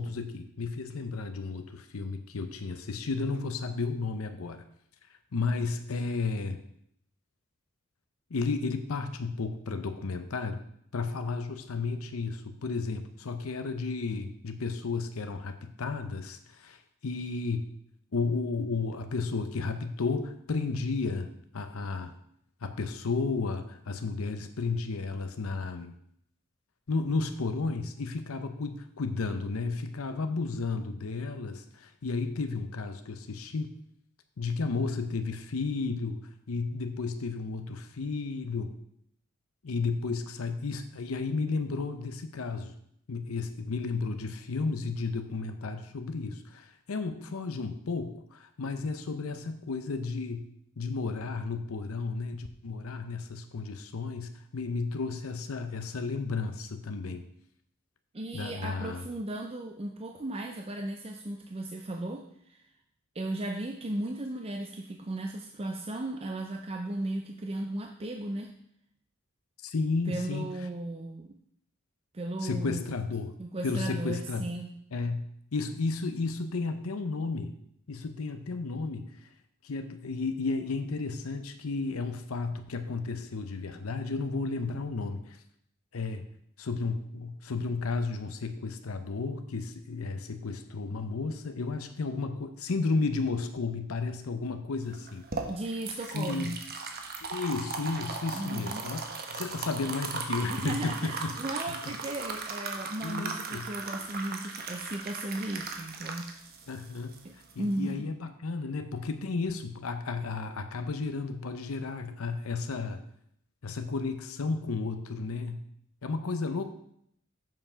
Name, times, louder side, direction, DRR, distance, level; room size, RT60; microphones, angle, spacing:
voice 1, 0.0-4.6 5.3-6.6 8.3-10.6 10.9-17.7 18.1-22.1 22.6-25.9 26.9-33.7 34.4-38.8 39.6-42.7 43.1-50.5 50.8-57.2 58.3-59.0 69.6-70.5 72.4-73.3 73.6-74.5 74.9-77.5 77.9-79.3 79.6-85.4 85.9-86.2 86.6-95.2 96.1-96.6 97.3-99.0 99.3-101.3 103.0-103.6 106.7-107.1 107.6-113.0 113.6-115.7 116.0-116.6, left 4 dB, 85° left, 8 dB, 0.7 m, -33 dB
voice 2, 58.1-62.7 63.1-68.5 70.1-71.3 72.1-72.9 73.4-74.8 95.5-96.6 98.3-98.8 100.4-106.4 107.2-108.0, right 1 dB, 30° right, 3 dB, 0.5 m, -36 dB
sound 1, 94.9-107.9, right 4 dB, 45° right, 1.1 m, -38 dB
7.3 x 5.5 x 5.7 m, 0.71 s
head